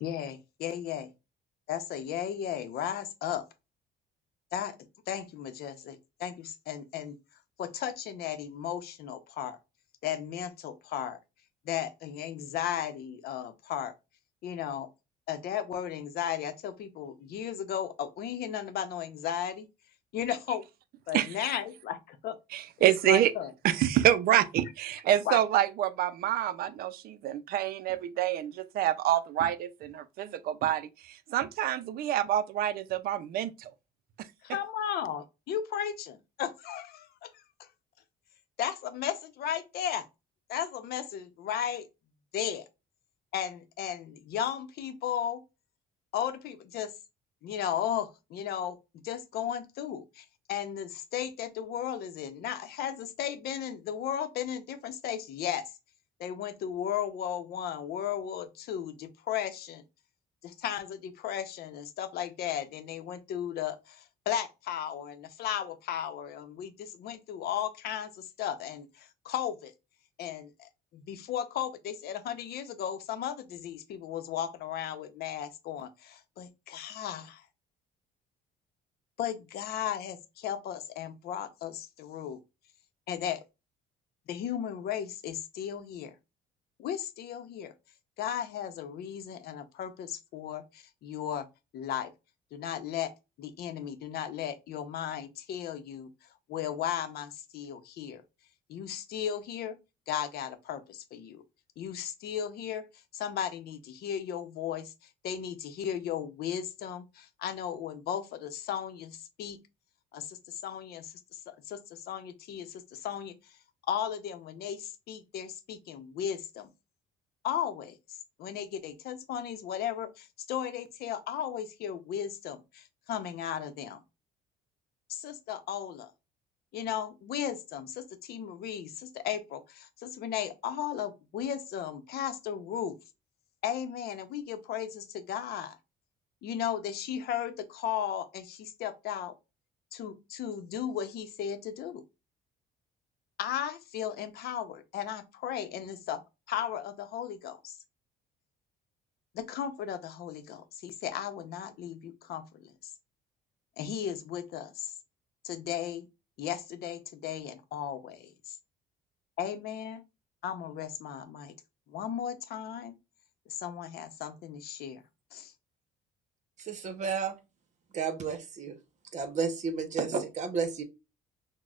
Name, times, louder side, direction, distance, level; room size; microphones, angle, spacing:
voice 1, 0.0-1.1 1.7-3.4 4.5-4.8 5.1-7.2 7.6-9.6 10.0-11.2 11.6-13.9 14.4-14.9 15.3-19.7 20.1-20.6 21.1-22.3 22.8-23.5 25.2-25.4 34.4-37.7 38.6-40.0 40.5-41.9 42.3-42.7 43.3-45.4 46.1-46.9 47.4-48.8 49.0-55.6 56.2-59.8 60.4-69.7 70.2-77.5 79.2-82.4 83.1-83.4 84.3-86.2 86.8-87.7 88.2-91.5 91.7-92.1 92.5-93.1 93.4-98.2 98.7-99.8 100.1-101.4 101.8-109.6 110.1-113.6 113.9-116.7 117.4-118.0 118.4-124.0 125.1-126.1 126.7-132.9 133.6-135.8 136.4-139.3 139.9-142.0 143.4-147.8 149.3-152.9 153.8-154.9 155.4-156.1 156.4-158.6 159.4-160.0 160.4-161.5 161.9-162.9 163.5-165.0 165.3-165.5, left 9 dB, 70° left, 0.7 m, -35 dB
voice 2, 22.5-23.3 23.6-33.7, right 12 dB, 65° right, 0.4 m, -27 dB
voice 3, 166.6-167.3 167.9-168.8 169.1-170.8, right 5 dB, 45° right, 0.9 m, -32 dB
5.9 x 2.2 x 2.4 m
cardioid pair, 110°, 17 cm